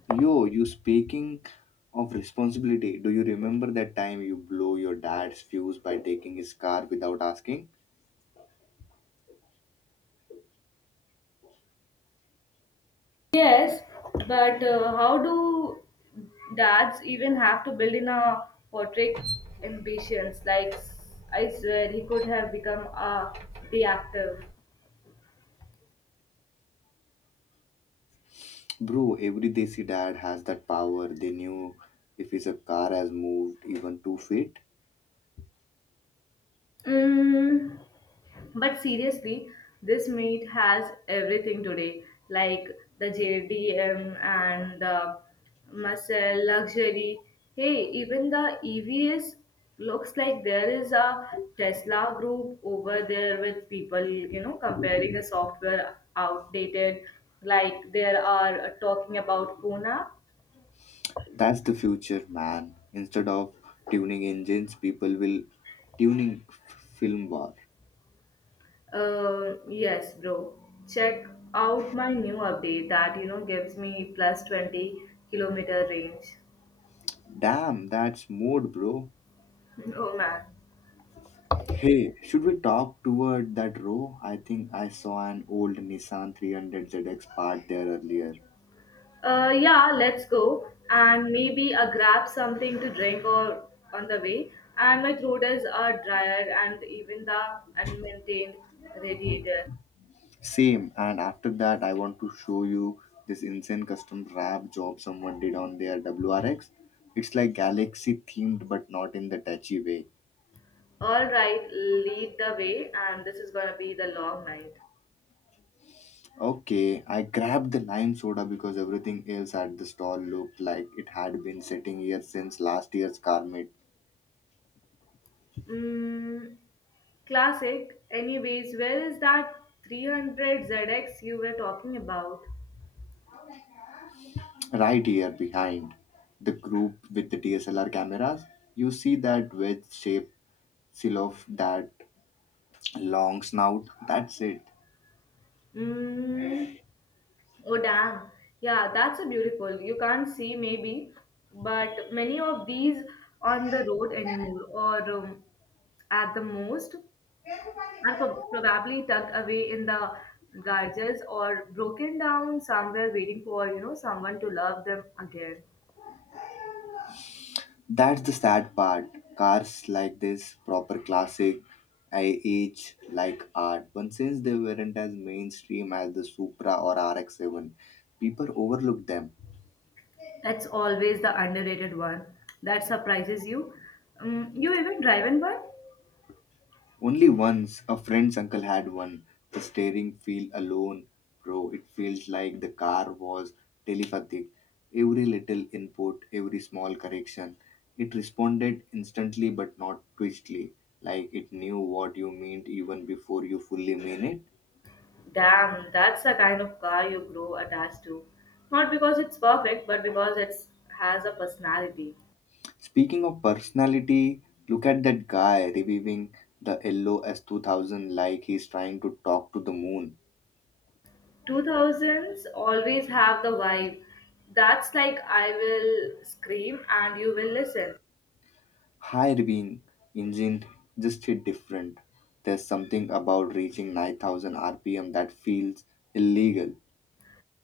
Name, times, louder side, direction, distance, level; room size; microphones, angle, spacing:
voice 1, 0.1-1.6 1.9-7.7 8.4-8.5 10.3-10.4 28.3-31.7 32.2-34.5 51.3-51.4 54.8-55.2 60.8-65.5 66.0-67.5 77.0-79.1 81.2-81.3 81.8-88.4 97.8-98.0 99.2-99.4 99.7-99.8 100.4-103.0 103.3-106.7 107.2-110.0 115.9-123.7 133.3-136.0 136.4-140.3 141.0-141.9 142.8-144.6 146.4-146.7 153.4-153.9 154.3-154.5 157.5-158.6 166.0-171.6 172.1-179.3 180.2-180.4 187.0-189.2 189.5-191.0 191.4-193.5 193.9-194.5 194.9-197.5 198.0-200.7 201.0-204.4 212.6-214.4 214.7-220.1 229.0-229.8 230.1-231.9 232.4-235.8 236.1-236.8, left 7 dB, 90° left, 0.4 m, -28 dB
voice 2, 13.3-15.8 16.1-20.8 21.3-24.5 36.8-37.8 38.3-45.2 45.7-47.2 47.6-49.3 49.8-57.1 57.4-60.1 68.9-76.4 79.8-80.6 81.5-81.8 88.9-99.7 111.0-114.7 125.7-126.6 127.3-132.5 145.7-146.8 147.6-148.3 148.6-151.1 151.5-155.4 156.1-157.1 158.0-165.6 167.1-167.2 180.4-182.3 182.6-185.9 204.8-205.0 205.2-208.2 208.7-210.6 210.9-212.1 221.5-228.0, left 3 dB, 35° left, 0.5 m, -27 dB
sound 1, 19.0-24.5, right 1 dB, 70° right, 1.3 m, -42 dB
3.2 x 2.6 x 3.1 m
cardioid pair, 45°, 11 cm